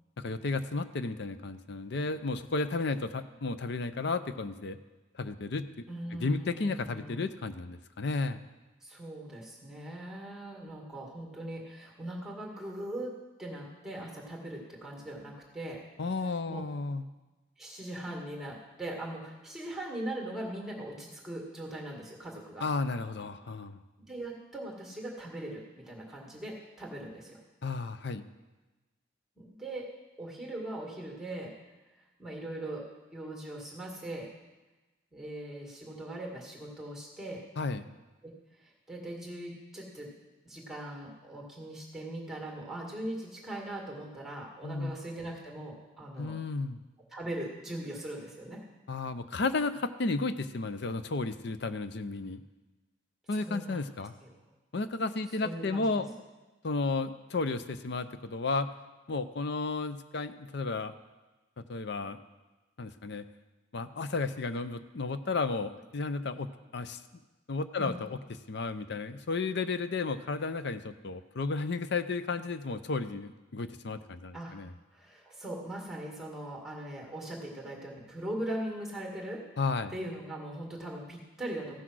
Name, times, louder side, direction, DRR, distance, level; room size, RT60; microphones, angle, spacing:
voice 1, 0.2-4.8 5.2-5.7 6.1-8.4 16.0-17.0 22.6-23.8 27.6-28.3 37.6-37.9 44.6-44.9 46.2-46.8 48.9-52.4 53.3-54.1 54.7-56.1 56.6-58.7 59.1-60.9 61.6-62.2 62.8-63.2 63.7-67.0 67.5-68.2 68.5-74.7 79.6-79.9, left 3 dB, 55° left, 12 dB, 0.6 m, -33 dB
voice 2, 5.9-7.3 8.8-15.8 16.5-16.6 17.6-22.6 24.0-27.4 29.4-29.9 30.2-31.5 32.2-34.3 35.1-37.4 38.2-38.3 38.6-40.1 40.4-46.4 47.1-48.6 53.4-53.8 54.2-54.3 55.4-56.0 67.8-67.9 74.3-74.6 74.9-79.5 79.9-81.8, right 1 dB, ahead, -1 dB, 1.9 m, -40 dB
15.5 x 6.1 x 6.2 m, 1.2 s
head